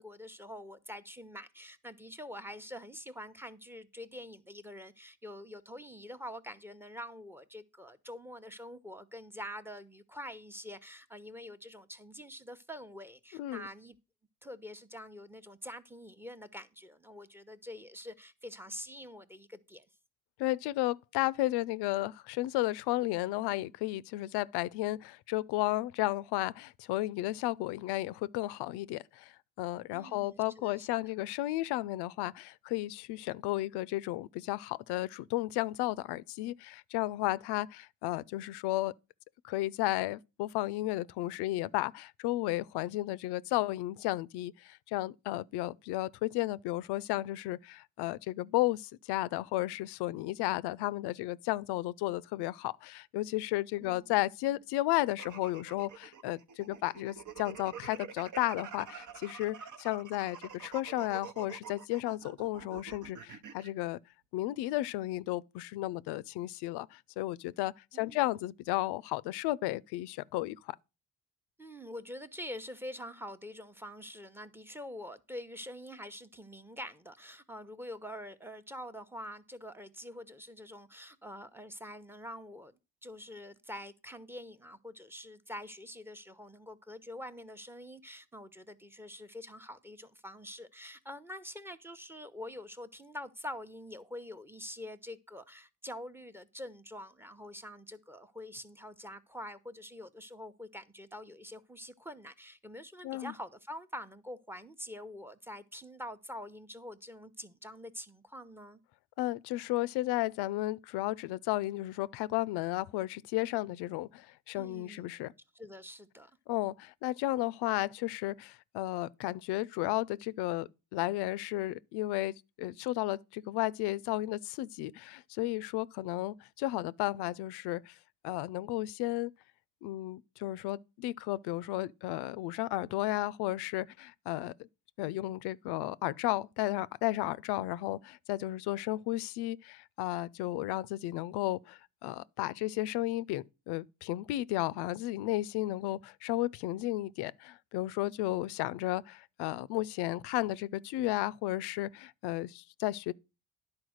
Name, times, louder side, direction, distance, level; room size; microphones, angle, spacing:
voice 1, 0.0-14.0 14.4-19.9 29.9-30.9 53.8-54.2 67.9-68.4 71.6-82.7 83.0-108.8 114.5-115.1 115.5-116.3, left 1 dB, 5° right, 0.8 m, -46 dB
voice 2, 20.4-29.3 29.6-38.9 39.4-64.0 64.3-70.8 103.0-103.3 109.2-115.3 116.5-127.9 128.2-129.3 129.8-134.5 135.0-153.1, left 17 dB, 85° left, 0.5 m, -33 dB
sound 1, 55.1-63.7, right 7 dB, 50° right, 0.9 m, -47 dB
10.5 x 4.4 x 6.3 m
cardioid pair, 85°, 39 cm